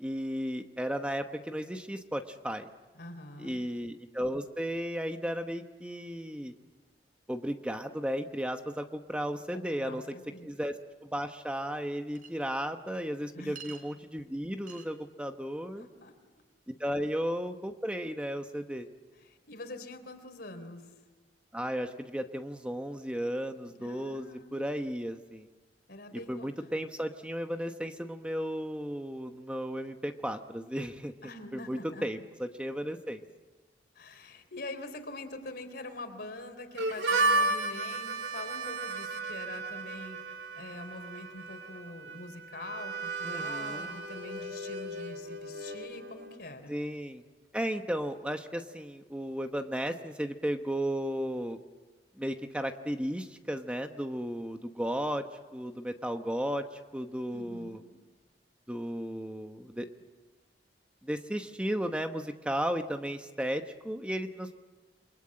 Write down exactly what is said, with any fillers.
E era na época que não existia Spotify. Aham. E então você ainda era meio que obrigado, né, entre aspas, a comprar o CD, a não Comprar ser que você C D. quisesse, tipo, baixar ele pirata, e às vezes podia vir um monte de vírus no seu computador. E daí eu comprei, né, o CD. E você tinha quantos anos? Ah, eu acho que eu devia ter uns onze anos, doze, Ah. por aí, assim. Era E bem por muito novinho. tempo só tinha o Evanescence no meu no meu MP4, assim, por muito tempo, só tinha Evanescence. E aí você comentou também que era uma banda que é parte do movimento, fala um pouco disso, que era também, eh, um movimento um pouco musical, cultural, Uhum. e também de estilo de se vestir, como que era? Sim. É, então, acho que assim, o Evanescence ele pegou meio que características, né, do do gótico, do metal gótico, do Uhum. do de desse estilo, né, musical e também estético, e ele trans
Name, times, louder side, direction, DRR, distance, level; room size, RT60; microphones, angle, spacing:
voice 1, 0.0-2.7 3.4-6.5 7.3-10.1 10.4-10.8 11.0-15.9 16.7-18.9 21.5-25.5 26.3-31.1 31.5-33.2 43.2-43.9 46.7-47.2 47.5-51.6 52.2-55.2 55.5-57.8 58.7-59.9 61.0-64.5, equal, 5° right, 6 dB, 1.0 m, -34 dB
voice 2, 3.0-3.6 9.5-10.5 13.3-13.6 15.8-16.1 16.9-17.0 19.2-20.8 23.7-24.5 25.9-26.5 31.2-32.1 34.0-46.7 57.3-57.9, left 2 dB, 65° left, 7 dB, 3.8 m, -44 dB
Chink clink, 12.2-12.3 13.6-13.8 14.7-14.9, right 7 dB, 50° right, 5.1 m, -46 dB
Harmonica, 36.8-46.4, right 2 dB, 90° right, 2.4 m, -34 dB
29.0 x 23.0 x 8.7 m, 1.3 s
head